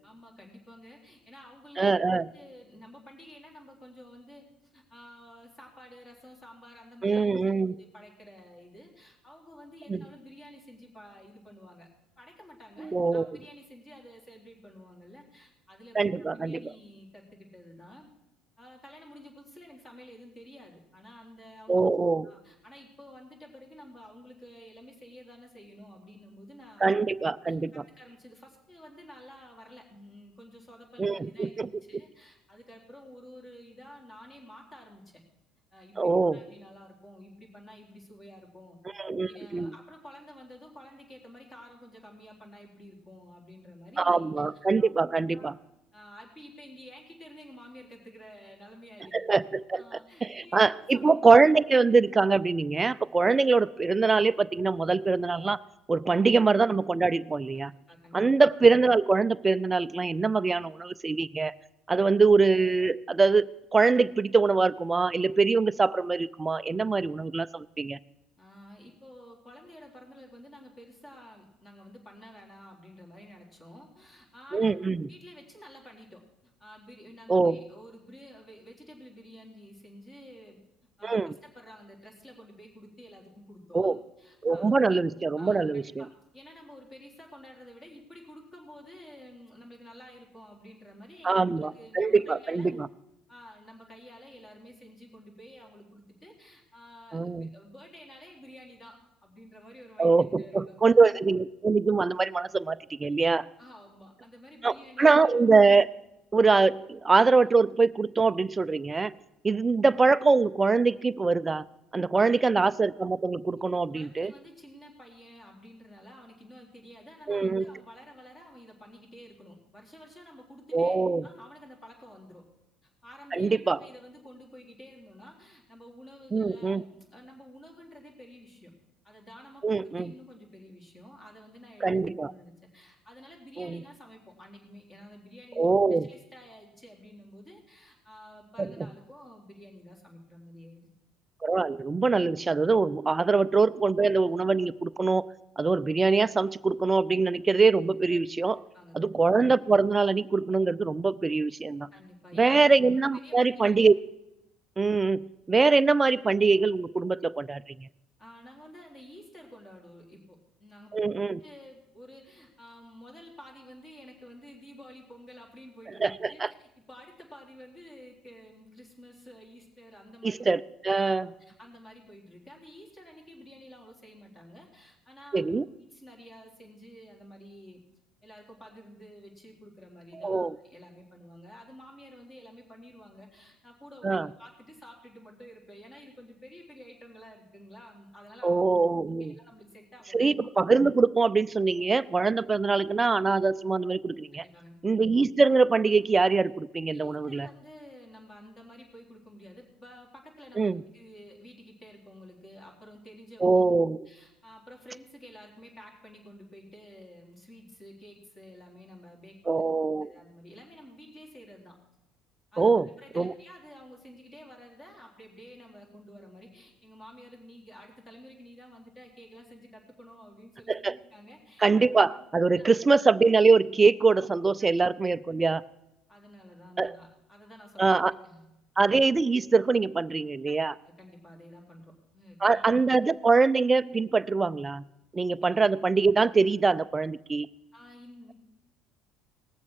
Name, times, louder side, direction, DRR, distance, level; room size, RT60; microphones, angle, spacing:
voice 1, 0.0-11.9 12.2-18.1 18.6-21.8 22.2-26.9 27.5-27.6 27.9-35.2 35.7-38.8 39.3-44.2 44.8-45.5 45.9-49.1 49.8-51.0 56.1-56.2 57.9-58.2 68.4-74.7 75.1-80.6 81.0-84.7 85.4-85.6 86.0-92.7 93.3-100.1 100.4-100.8 103.6-105.3 112.1-112.4 113.7-122.5 122.8-128.7 129.0-140.9 143.0-143.2 148.7-149.0 151.9-152.6 153.2-153.6 158.2-160.9 161.4-170.4 171.0-171.2 171.5-175.4 175.9-177.8 178.2-188.5 189.2-190.3 194.3-194.8 196.9-203.6 204.1-209.6 210.0-211.8 212.5-221.7 222.6-222.8 224.6-224.7 226.1-227.9 228.2-228.5 230.8-232.5 237.7-238.3, equal, 25° left, 1 dB, 3.8 m, -51 dB
voice 2, 1.8-2.3 7.0-7.8 9.9-10.0 12.8-13.3 16.0-16.6 21.7-22.3 26.8-27.7 31.0-31.7 36.0-36.4 39.0-39.7 44.0-45.5 49.1-49.8 50.2-55.6 55.9-57.7 58.1-61.5 61.9-68.0 74.5-75.1 77.3-77.6 81.0-81.4 83.7-84.0 84.4-86.1 91.2-92.9 97.1-97.5 100.0-103.4 104.6-105.9 106.3-109.1 109.4-111.6 111.9-114.3 117.3-117.7 120.7-121.2 123.3-123.8 126.3-126.8 129.6-130.1 131.8-132.3 133.6-133.8 135.6-136.1 138.6-138.7 141.4-145.3 145.6-148.6 148.9-151.9 152.3-153.9 154.8-157.9 160.9-161.4 166.0-166.5 170.2-171.3 175.3-175.7 180.2-180.5 184.0-184.3 188.4-189.3 190.1-194.4 194.8-197.5 200.6-200.8 203.4-204.1 209.5-210.1 212.6-212.9 213.2-213.3 220.7-221.0 221.6-225.6 226.8-226.9 227.8-228.1 228.8-230.7 232.4-234.8 235.1-237.5, right 4 dB, 20° right, 16 dB, 0.4 m, -23 dB
19.0 x 7.2 x 6.4 m, 0.90 s
supercardioid pair, 95°, 0 cm